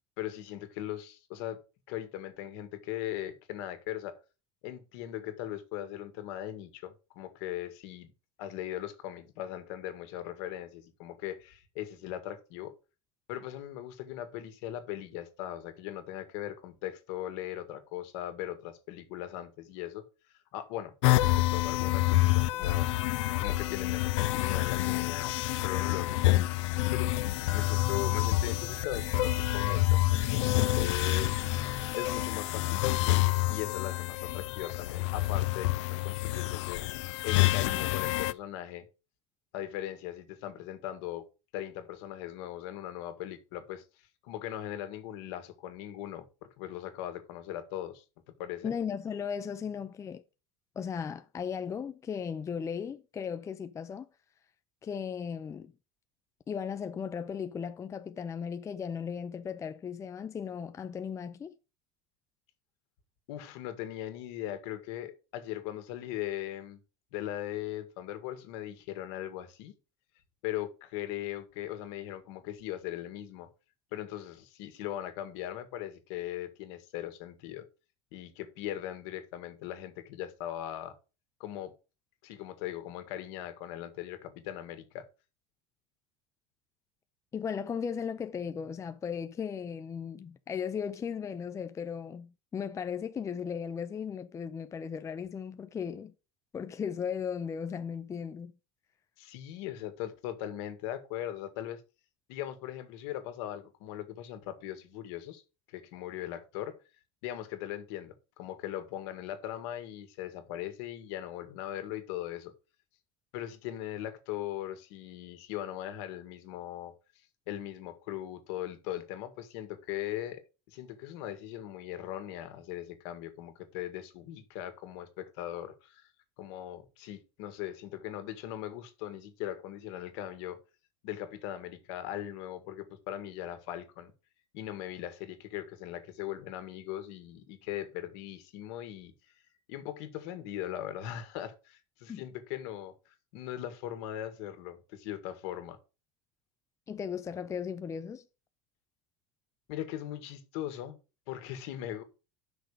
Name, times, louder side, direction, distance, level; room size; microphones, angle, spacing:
voice 1, 0.2-1.6 1.9-4.2 4.6-8.1 8.4-12.7 13.3-20.0 20.5-22.9 23.4-31.3 31.9-38.8 39.5-41.2 41.5-43.8 44.2-48.0 48.4-48.7 63.3-66.8 67.1-69.7 70.4-73.5 73.9-77.7 78.1-81.0 81.4-81.7 82.2-85.0 99.2-101.8 102.3-105.4 105.7-106.8 107.2-112.5 113.3-116.9 117.5-120.4 120.7-126.1 126.4-130.6 131.0-134.1 134.5-139.1 139.7-142.9 143.3-145.8 149.7-151.0 151.3-152.0, left 12 dB, 75° left, 2.0 m, -39 dB
sound 1, 21.0-38.3, left 18 dB, 90° left, 0.5 m, -28 dB
voice 2, 48.6-50.2 50.8-54.1 54.8-55.7 56.5-61.5 87.3-96.1 96.5-98.5 142.1-142.2 146.9-148.2, left 7 dB, 20° left, 0.6 m, -36 dB
9.8 x 6.1 x 5.1 m
supercardioid pair, 135°, 15 cm